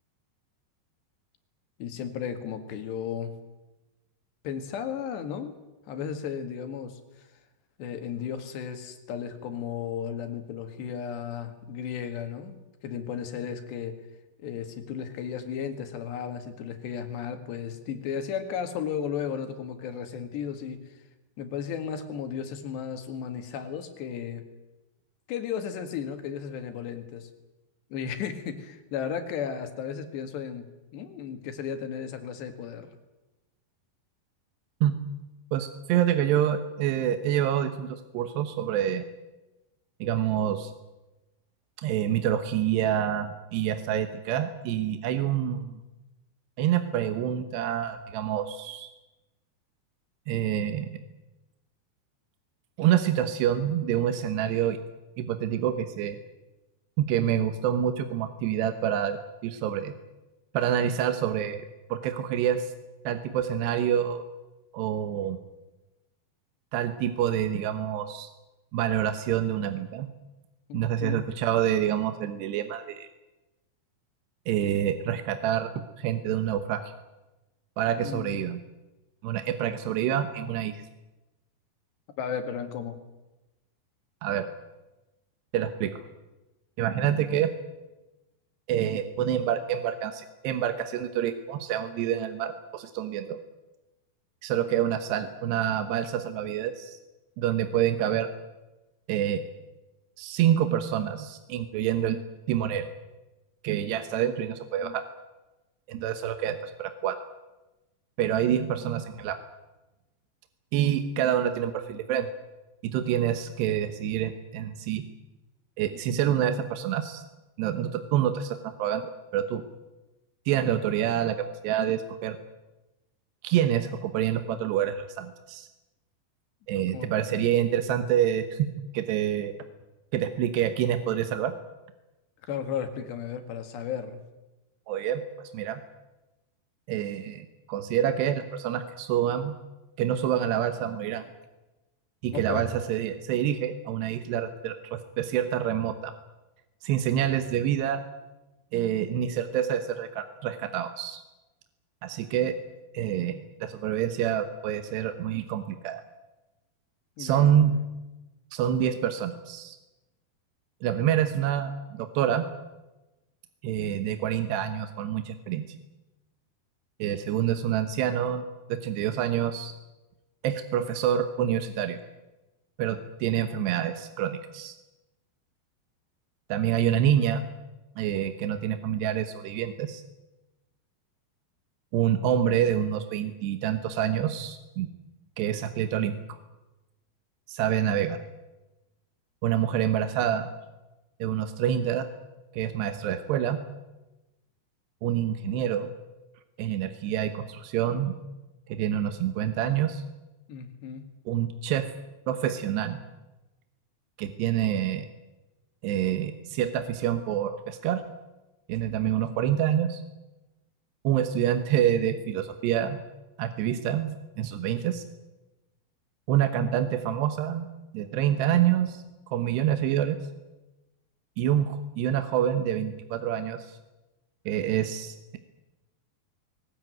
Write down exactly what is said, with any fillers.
Y siempre como que yo pensaba, ¿no? A veces, eh, digamos, eh, en dioses tales como la mitología griega, ¿no? Que te impone seres que eh, si tú les caías bien te salvaban, si tú les caías mal, pues ti- te hacían caso luego, luego, ¿no? Como que resentidos y me parecían más como dioses más humanizados que, que dioses en sí, ¿no? Que dioses benevolentes. Y la verdad que hasta a veces pienso en mm, qué sería tener esa clase de poder. Mm. Pues fíjate que yo eh, he llevado distintos cursos sobre, digamos, eh, mitología y hasta ética, y hay un, hay una pregunta, digamos, eh, una situación de un escenario hipotético que se, que me gustó mucho como actividad para ir sobre, para analizar sobre por qué escogerías tal tipo de escenario o tal tipo de, digamos, valoración de una vida. No sé si has Ujú. escuchado de, digamos, el dilema de eh, rescatar gente de un naufragio para que Mm. sobrevivan. Una, eh, para que sobrevivan en una isla. A ver, pero ¿en cómo? A ver, te lo explico. Imagínate que eh, una embar- embarcación, embarcación de turismo se ha hundido en el mar o se está hundiendo. Solo queda una, sal, una balsa salvavidas donde pueden caber eh, cinco personas, incluyendo el timonel, que ya está dentro y no se puede bajar. Entonces solo queda espacio para cuatro. Pero hay diez personas en el agua y cada una tiene un perfil diferente. Y tú tienes que decidir en, en sí, eh, sin ser una de esas personas, no, no, tú no te estás naufragando, pero tú tienes la autoridad, la capacidad de escoger quiénes ocuparían los cuatro lugares restantes. Eh, ¿Te Ujú. parecería interesante que te, que te explique a quiénes podría salvar? Claro, claro, explícame, a ver, para saber. Muy bien, pues mira, eh, considera que las personas que suban, que no suban a la balsa morirán y que Ok. la balsa se, se dirige a una isla de- desierta remota, sin señales de vida eh, ni certeza de ser reca- rescatados. Así que eh, la supervivencia puede ser muy complicada. Ya. Son, son diez personas. La primera es una doctora eh, de cuarenta años con mucha experiencia. El segundo es un anciano de ochenta y dos años, ex profesor universitario, pero tiene enfermedades crónicas. También hay una niña eh, que no tiene familiares sobrevivientes, un hombre de unos veintitantos años que es atleta olímpico, sabe navegar, una mujer embarazada de unos treinta que es maestra de escuela, un ingeniero en energía y construcción que tiene unos cincuenta años, Ujú. un chef profesional que tiene eh, cierta afición por pescar, tiene también unos cuarenta años, un estudiante de filosofía activista en sus veinte, una cantante famosa de treinta años con millones de seguidores y, un, y una joven de veinticuatro años que es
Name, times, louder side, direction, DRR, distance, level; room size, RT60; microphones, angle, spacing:
voice 1, 1.8-3.3 4.4-5.6 5.9-7.0 7.8-14.0 14.4-21.0 21.4-24.4 25.3-27.3 27.9-30.7 30.9-32.9 70.7-71.2 78.0-78.5 82.2-83.0 126.9-127.5 132.5-134.2 142.3-142.7 153.0-153.4 157.2-157.5 200.5-201.1, left 8 dB, 85° left, 7 dB, 4.1 m, -34 dB
voice 2, 35.5-39.0 40.0-40.7 41.8-45.7 46.6-48.9 50.3-50.9 52.8-54.8 55.2-56.2 57.0-59.9 60.5-61.6 61.9-62.7 63.0-64.2 64.7-65.4 66.7-68.3 68.7-70.1 70.7-73.1 74.5-76.9 77.8-78.6 79.2-80.8 84.2-84.5 85.5-85.9 86.8-87.5 88.7-93.4 94.4-97.0 97.4-98.3 99.1-99.4 100.2-102.9 103.6-105.0 105.9-107.2 108.2-109.4 110.7-112.3 112.8-115.0 115.8-117.2 117.6-119.6 120.5-122.4 123.4-125.7 126.7-129.5 130.1-131.5 134.9-135.8 136.9-139.6 140.0-141.2 142.2-146.1 146.8-148.0 148.7-151.2 152.0-152.6 152.9-153.3 153.6-156.0 157.2-157.8 158.5-159.8 160.8-162.5 163.6-165.7 167.0-168.4 168.7-169.7 170.4-172.0 172.8-174.7 176.5-177.4 178.0-180.0 181.9-184.9 185.4-186.2 187.5-188.2 189.4-190.5 191.2-192.1 192.5-193.6 195.0-195.9 196.6-198.1 198.7-200.0 201.3-201.9 202.3-203.0 204.2-205.1 205.8-208.0 208.7-210.0 211.0-213.0 213.4-215.0 216.3-217.7 217.9-219.0 219.3-220.2 221.4-223.8 224.5-225.4, right 10 dB, 80° right, 8 dB, 3.3 m, -27 dB
21.0 x 19.5 x 9.3 m, 1.0 s
omnidirectional pair, 4.8 m